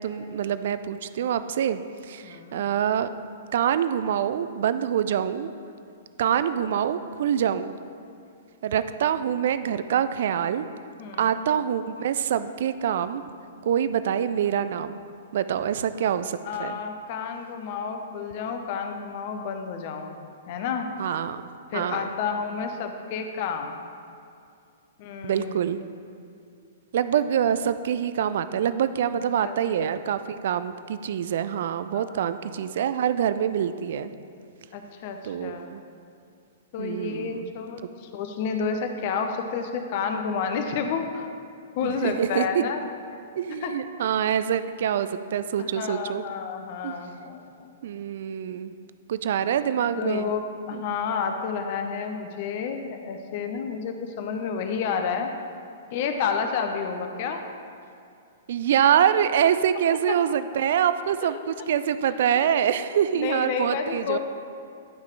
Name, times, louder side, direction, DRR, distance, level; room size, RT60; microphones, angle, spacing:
voice 1, 0.0-1.8 2.1-3.1 3.5-5.5 6.2-7.7 8.6-10.7 11.2-13.2 13.6-15.0 15.3-16.8 21.0-21.4 21.7-22.1 25.2-25.8 26.9-34.1 35.2-35.8 36.8-37.5 41.8-42.6 43.4-46.2 46.8-46.9 47.8-48.7 49.1-50.3 50.7-50.8 58.5-64.2, right 9 dB, 50° right, 12 dB, 0.3 m, -25 dB
voice 2, 2.2-2.6 11.0-11.4 16.4-20.2 20.5-20.9 21.7-23.8 25.0-25.6 29.4-29.9 31.9-32.3 34.7-35.7 36.7-41.3 41.7-42.8 43.6-43.7 45.7-47.7 50.0-50.4 50.7-55.3 55.9-57.4 60.1-60.2 63.2-64.2, left 6 dB, 40° left, 5 dB, 0.7 m, -30 dB
10.0 x 5.6 x 4.6 m, 2.4 s
figure-of-eight pair, 110°, 0 cm